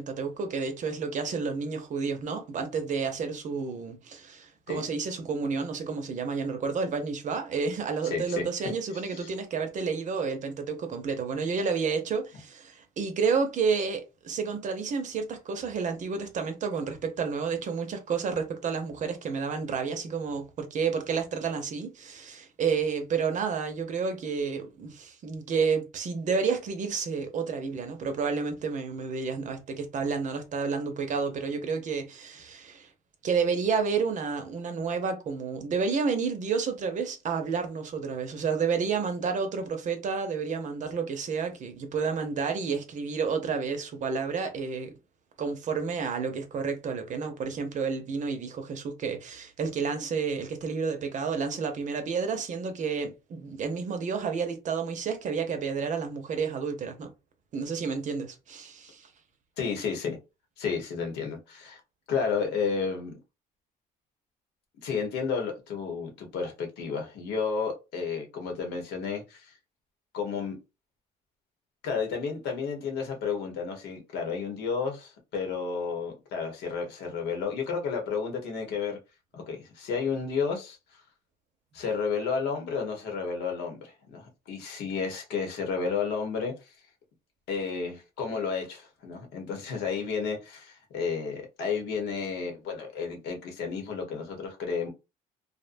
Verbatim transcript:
Pentateuco, que de hecho es lo que hacen los niños judíos, ¿no? Antes de hacer su, ¿cómo se Sí, dice? Su comunión, no sé cómo se llama, ya no recuerdo, el Bar Mishvah. Eh, a los, sí, de los sí. doce años se supone que tú tienes que haberte leído el Pentateuco completo. Bueno, yo ya lo había hecho y creo que se contradicen ciertas cosas el Antiguo Testamento con respecto al Nuevo. De hecho, muchas cosas respecto a las mujeres que me daban rabia, así como, ¿por qué, por qué las tratan así? Eh, pero nada, yo creo que, que sí debería escribirse otra Biblia, ¿no? Pero probablemente me, me dirías, no, este que está hablando, no está hablando un pecado, pero yo creo que, que debería haber una, una nueva como... Debería venir Dios otra vez a hablarnos otra vez, o sea, debería mandar a otro profeta, debería mandar lo que sea que, que pueda mandar y escribir otra vez su palabra. Eh, conforme a lo que es correcto, a lo que no. Por ejemplo, él vino y dijo Jesús que el que lance, el que esté libre de pecado, lance la primera piedra, siendo que el mismo Dios había dictado a Moisés que había que apedrear a las mujeres adúlteras, ¿no? No sé si me entiendes. Sí, sí, sí, sí, sí, te entiendo. Claro, eh, sí, entiendo lo- tu, tu perspectiva. Yo, eh, como te mencioné, como claro, y también, también entiendo esa pregunta, ¿no? Sí, claro, hay un Dios, pero claro, si re- se reveló. Yo creo que la pregunta tiene que ver, ok, si hay un Dios, ¿se reveló al hombre o no se reveló al hombre? ¿No? Y si es que se reveló al hombre, eh, ¿cómo lo ha hecho? ¿No? Entonces ahí viene, eh, ahí viene, bueno, el, el cristianismo, lo que nosotros creemos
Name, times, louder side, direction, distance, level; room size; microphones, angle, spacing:
voice 1, 0.0-32.9 33.2-45.0 45.4-57.1 57.5-59.1, right 5 dB, 45° right, 0.7 m, -30 dB
voice 2, 8.0-8.7 9.1-9.3 59.6-60.2 60.6-61.8 62.1-63.2 64.8-69.5 70.1-70.6 71.8-79.0 79.3-80.8 81.7-86.5 87.5-94.9, left 5 dB, 80° left, 1.1 m, -32 dB
2.6 x 2.2 x 2.5 m
cardioid pair, 110°, 17 cm